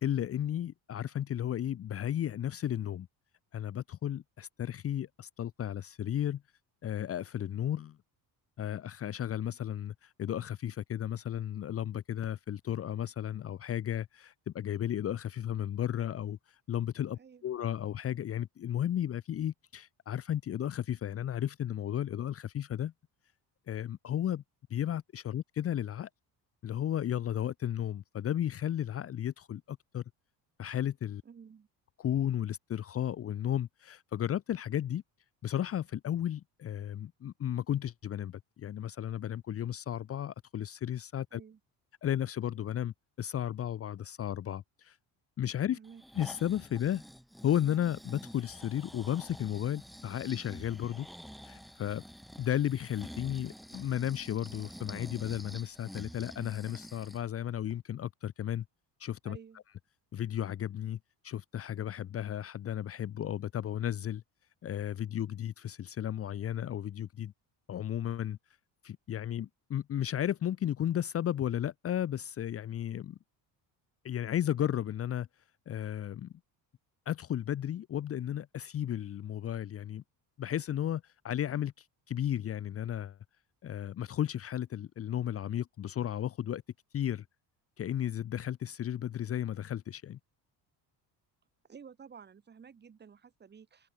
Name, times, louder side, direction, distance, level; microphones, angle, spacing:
voice 1, 0.0-3.1 3.5-6.4 6.8-8.0 8.6-22.9 23.7-24.4 24.7-26.1 26.6-30.0 30.6-31.2 32.0-35.0 35.4-41.4 42.0-45.0 45.4-45.8 46.1-47.0 47.4-51.1 51.4-52.0 52.4-58.6 59.0-59.4 60.1-61.0 61.2-64.2 64.6-67.3 67.7-68.4 68.8-73.2 74.0-75.3 75.7-76.3 77.1-80.0 80.4-83.2 83.6-86.6 86.9-87.2 87.8-90.2, left 10 dB, 35° left, 1.2 m, -34 dB
voice 2, 17.1-17.5 31.2-31.7 41.3-41.6 45.7-46.0 59.2-59.6 91.7-93.9, right 6 dB, 25° right, 4.0 m, -52 dB
Breathing, 45.8-57.3 57.7-57.8, equal, ahead, 4.2 m, -48 dB
cardioid pair, 175°, 41 cm